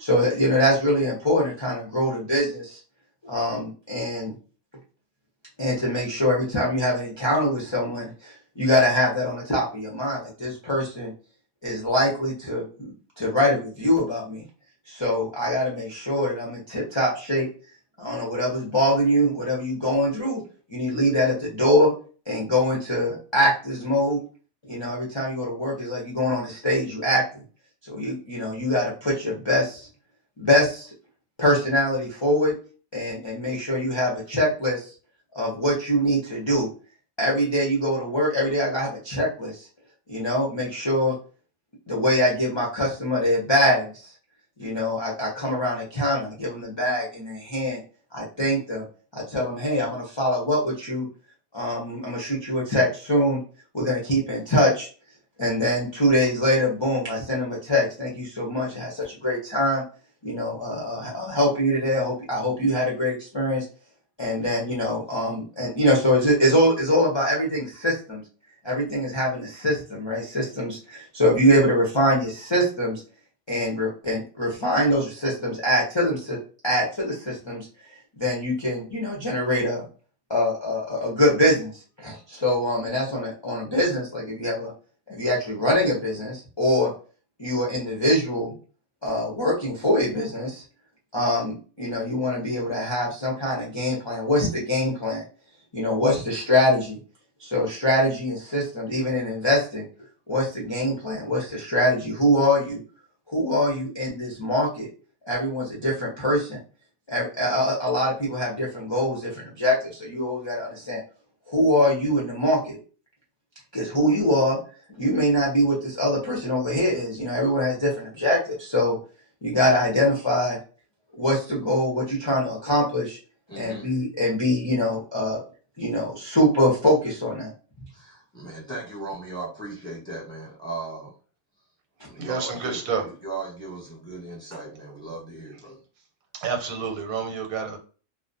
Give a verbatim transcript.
So that, you know, that's really important to kind of grow the business, um, and and to make sure every time you have an encounter with someone, you got to have that on the top of your mind. Like, this person is likely to to write a review about me, so I got to make sure that I'm in tip top shape. I don't know, whatever's bothering you, whatever you're going through, you need to leave that at the door and go into actors mode. You know, every time you go to work, it's like you're going on the stage, you acting. So you you know you got to put your best best personality forward, and and make sure you have a checklist of what you need to do. Every day you go to work, every day I gotta have a checklist, you know, make sure the way I give my customer their bags, you know, I, I come around the counter, I give them the bag in their hand, I thank them, I tell them, hey, I'm gonna follow up with you, um, I'm gonna shoot you a text soon, we're gonna keep in touch. And then two days later, boom, I send them a text, thank you so much, I had such a great time, you know, uh, helping you today, I hope, I hope you had a great experience. And then, you know, um, and, you know, so it's, it's all, it's all about everything systems. Everything is having a system, right? Systems. So if you're able to refine your systems and, re- and refine those systems, add to them, add to the systems, then you can, you know, generate a, a, a, a good business. So, um, and that's on a, on a business. Like if you have a, if you're actually running a business, or you are individual, uh, working for a business, Um, you know, you want to be able to have some kind of game plan. What's the game plan? You know, what's the strategy? So strategy and systems, even in investing, what's the game plan? What's the strategy? Who are you? Who are you in this market? Everyone's a different person. Every, a, a lot of people have different goals, different objectives. So you always got to understand, who are you in the market? Because who you are, you may not be what this other person over here is. You know, everyone has different objectives. So you got to identify what's the goal, what you're trying to accomplish, mm-hmm. and be and be you know uh you know super focused on that. Man, thank you, Romeo. I appreciate that, man. Uh, you got some good stuff. You always give us some good insight, man. We love to hear it, brother. Absolutely, Romeo got a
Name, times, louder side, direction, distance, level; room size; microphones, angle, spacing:
voice 1, 0.0-2.6 3.3-4.3 5.6-8.1 8.6-11.1 11.6-12.6 13.2-14.4 15.0-17.5 18.0-20.4 20.7-21.9 22.3-24.2 24.7-27.2 27.9-29.8 30.4-30.9 31.4-32.5 32.9-34.8 35.4-36.7 37.2-39.5 40.1-41.1 41.9-43.8 44.6-47.8 48.1-48.8 49.3-51.1 51.5-53.4 53.7-54.9 55.4-59.8 60.2-63.6 64.2-68.2 68.6-70.8 71.1-73.0 73.5-76.4 76.6-77.6 78.2-79.8 80.3-81.7 82.0-82.1 82.4-84.7 85.1-86.9 87.4-88.5 89.0-90.6 91.1-95.2 95.7-97.0 97.5-99.8 100.3-102.8 103.3-104.9 105.3-106.5 107.1-109.3 109.6-111.0 111.5-112.8 113.7-114.6 115.0-118.9 119.4-120.6 121.2-123.2 123.6-125.4 125.8-127.5, left 1 dB, 40° left, 0.4 m, -23 dB
voice 2, 123.5-123.9 127.9-131.1 132.1-135.8, right 2 dB, 5° left, 0.9 m, -37 dB
voice 3, 132.2-133.0 136.3-137.8, right 5 dB, 90° right, 1.1 m, -29 dB
2.4 x 2.1 x 2.6 m
omnidirectional pair, 1.5 m